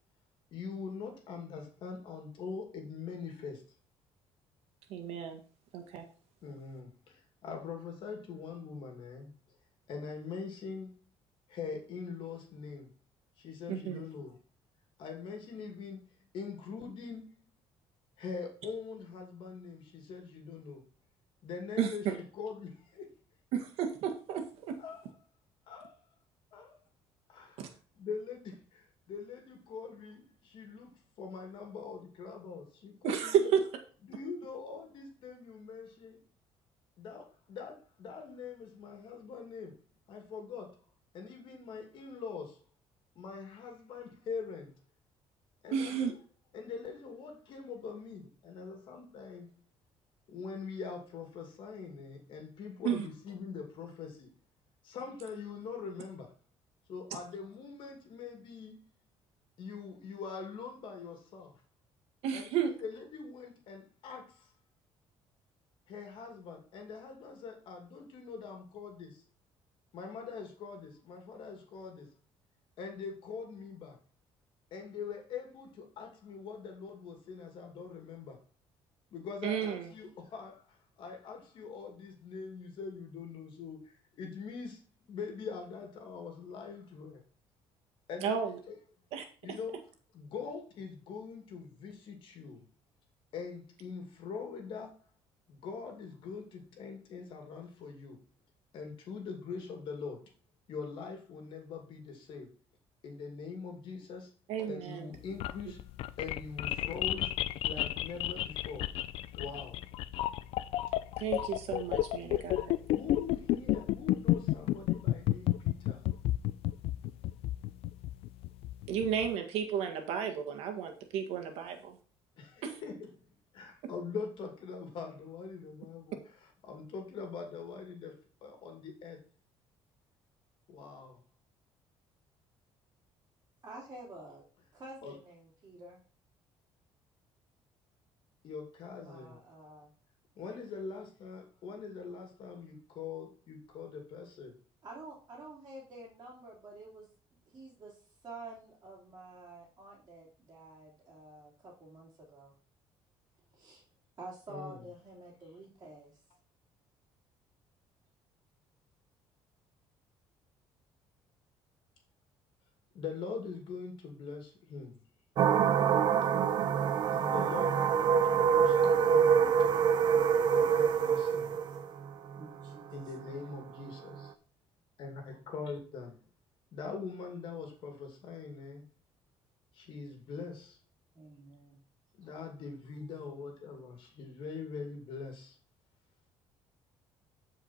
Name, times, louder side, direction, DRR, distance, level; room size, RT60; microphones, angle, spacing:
voice 1, 0.5-3.6 6.4-9.3 9.9-10.9 11.5-12.9 13.4-14.3 15.0-16.0 16.3-17.3 18.2-20.8 21.4-23.1 24.8-25.1 25.7-25.9 26.5-26.7 27.3-27.7 28.0-30.9 31.2-33.5 34.0-36.2 37.0-39.7 40.1-40.7 41.1-42.6 43.2-44.7 45.6-46.1 46.5-49.5 50.3-54.3 54.8-56.3 56.9-58.8 59.6-61.5 62.3-64.5 65.9-69.2 69.9-72.1 72.8-74.0 74.7-78.4 79.1-84.8 85.1-87.2 88.1-88.7 89.4-89.7 90.1-92.6 93.3-94.9 95.5-98.2 98.7-100.2 100.7-102.5 103.0-104.3 104.7-105.8 106.2-107.3 107.6-108.8 109.3-109.8 112.9-116.0 122.4-123.1 123.5-129.2 130.7-131.2 135.0-135.1 138.4-139.4 140.4-144.6 154.5-154.8 162.9-165.0 167.1-167.8 168.1-169.5 170.5-171.8 172.9-174.3 175.0-176.2 176.7-178.9 179.7-180.8 182.2-185.6, left 5 dB, 60° left, 3 dB, 2.3 m, -43 dB
voice 2, 4.9-5.4 5.7-6.1 13.7-14.0 21.8-22.1 23.5-24.8 27.6-27.7 33.0-33.6 45.7-46.1 52.8-53.1 62.2-62.7 79.4-79.9 88.2-88.6 89.1-89.6 104.5-105.1 111.2-112.8 118.9-122.0 122.6-122.8, right 8 dB, 85° right, 5 dB, 1.7 m, -33 dB
sound 1, 105.2-119.3, left 14 dB, 75° left, 0.5 m, -31 dB
voice 3, 133.6-134.4 134.7-136.0 138.9-139.9 144.8-147.1 147.5-152.5 153.5-153.8 154.2-156.2 171.6-171.8 172.3-173.5 181.1-181.8 182.2-182.3, right 2 dB, 30° right, -6 dB, 3.2 m, -50 dB
sound 2, 165.4-174.3, right 7 dB, 50° right, 0.7 m, -26 dB
13.0 x 4.8 x 4.3 m, 0.40 s
cardioid pair, 145°, 10 cm